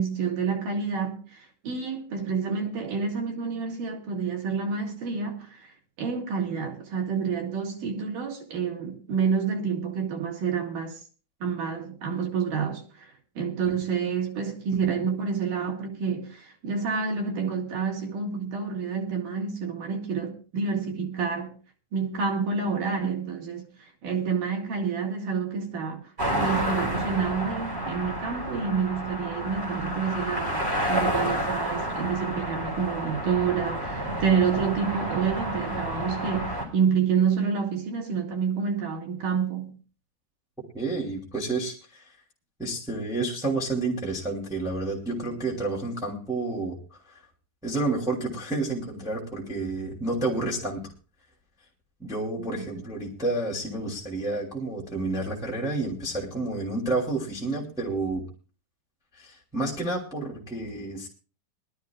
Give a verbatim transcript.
gestión de la calidad y pues precisamente en esa misma universidad podría hacer la maestría en calidad, o sea, tendría dos títulos en menos del tiempo que toma hacer ambas, ambas, ambos posgrados. Entonces, pues quisiera irme por ese lado porque ya sabes lo que te contaba, estoy como un poquito aburrida del tema de gestión humana y quiero diversificar mi campo laboral. Entonces, el tema de calidad es algo que está, pues, digamos, en auge en mi campo y me gustaría irme de pronto por ese lado, como ya sabes, en desempeñarme como auditora, tener otro tipo, obviamente, de trabajos que impliquen no solo la oficina, sino también como el trabajo en campo. Ok, pues es, este, eso está bastante interesante, la verdad. Yo creo que trabajo en campo es de lo mejor que puedes encontrar porque no te aburres tanto. Yo, por ejemplo, ahorita sí me gustaría como terminar la carrera y empezar como en un trabajo de oficina, pero más que nada porque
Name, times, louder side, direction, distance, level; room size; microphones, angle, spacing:
voice 1, 0.0-11.0 11.4-21.5 21.9-26.1 26.4-39.8, right 6 dB, 85° right, 3.7 m, -28 dB
sound 1, 26.2-36.7, right 1 dB, 20° right, 4.3 m, -30 dB
voice 2, 40.7-42.1 42.6-46.8 47.1-47.2 47.6-50.8 52.0-58.2 59.1-61.1, right 2 dB, ahead, 2.6 m, -30 dB
22.0 x 13.0 x 2.4 m
omnidirectional pair, 3.6 m